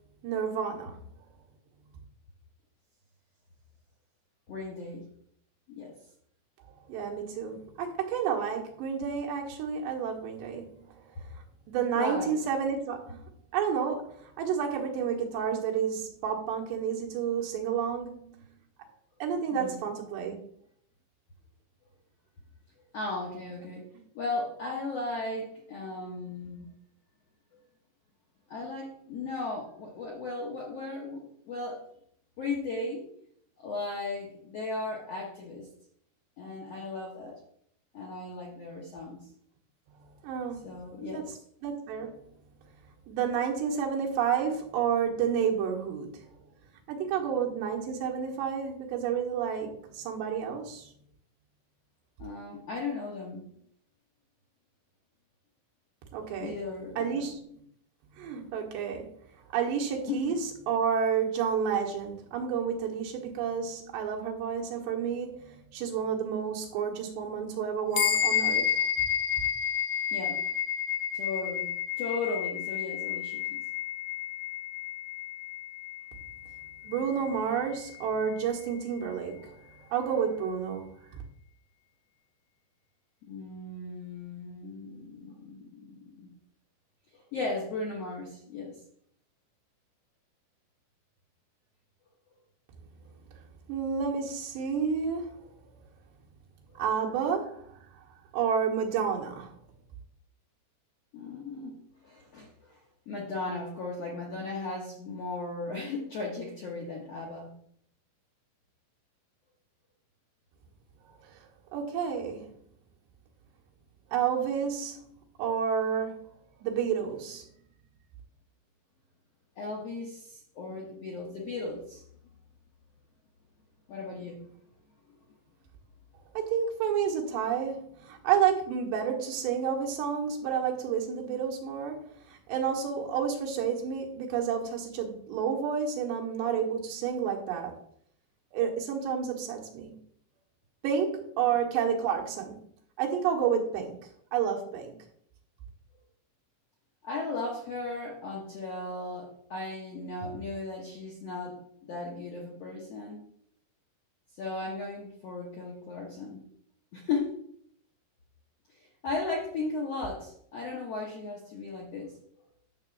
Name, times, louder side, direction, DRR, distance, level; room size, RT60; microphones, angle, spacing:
voice 1, 0.2-1.0 6.9-11.0 11.7-13.2 13.5-18.4 19.2-20.4 40.2-41.2 41.6-42.2 43.1-46.2 46.9-50.9 56.1-56.6 57.0-57.5 58.2-59.1 59.5-68.9 76.8-81.2 93.7-95.4 96.8-97.8 98.3-99.5 111.3-111.4 111.7-112.5 114.1-115.1 115.4-116.2 116.6-117.5 126.4-137.8 138.5-139.9 140.8-142.6 143.0-144.9, right 7 dB, 85° right, 0 dB, 3.6 m, -30 dB
voice 2, 4.5-5.1 5.7-6.0 11.9-12.3 19.5-19.8 22.9-23.8 24.1-26.7 28.5-31.8 32.4-33.1 33.6-35.7 36.4-37.4 37.9-39.3 40.6-41.4 52.2-53.4 56.4-57.3 60.1-60.4 70.1-70.4 71.1-73.6 83.2-86.3 87.1-88.8 96.7-96.8 101.1-102.8 103.1-107.5 119.6-122.0 123.9-124.4 141.4-141.6 147.0-153.2 154.3-156.5 156.9-157.3 158.7-162.2, left 3 dB, 70° left, -2 dB, 1.5 m, -36 dB
sound 1, 67.9-77.7, left 9 dB, 85° left, 3.2 m, -31 dB
10.5 x 3.7 x 7.0 m, 0.67 s
omnidirectional pair, 4.8 m